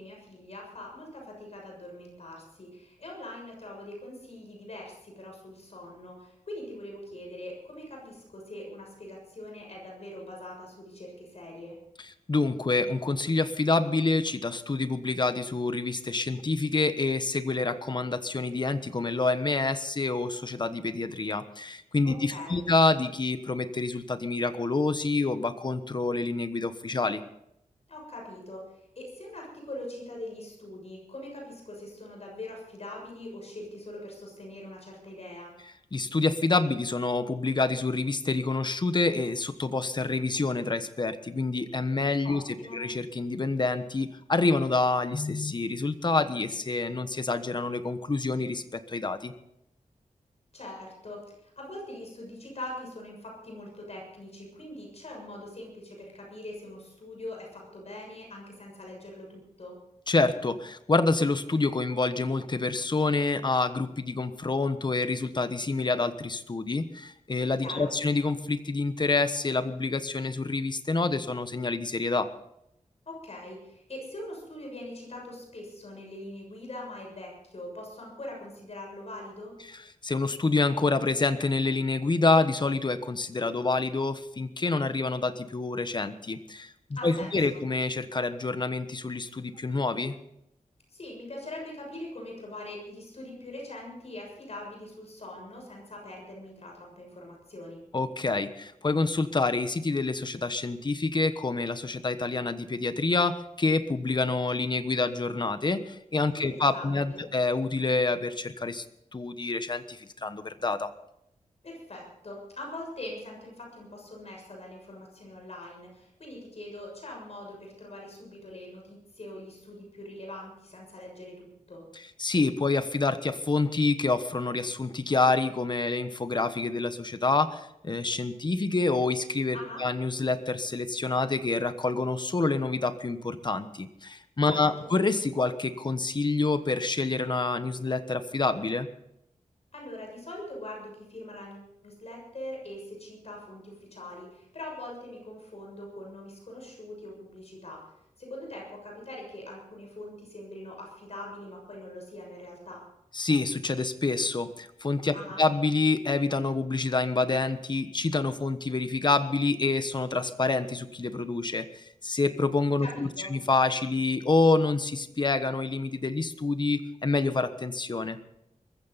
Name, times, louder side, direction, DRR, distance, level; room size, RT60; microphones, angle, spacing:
voice 1, 0.0-11.8 22.0-22.6 27.9-35.5 42.2-42.8 50.5-59.7 67.6-67.9 73.1-79.5 87.0-87.6 90.9-97.8 106.3-107.3 111.6-121.8 129.5-129.8 134.5-134.9 139.7-147.9 148.2-152.8 155.1-155.4 162.8-163.3, left 1 dB, 55° left, 0 dB, 6.9 m, -42 dB
voice 2, 12.3-27.2 35.9-42.4 42.7-49.3 60.1-72.3 80.0-90.2 97.9-108.8 109.1-110.9 122.2-138.9 153.1-168.2, left 3 dB, 35° left, 11 dB, 1.1 m, -27 dB
22.5 x 14.5 x 4.1 m, 0.81 s
wide cardioid pair, 135°, 13 cm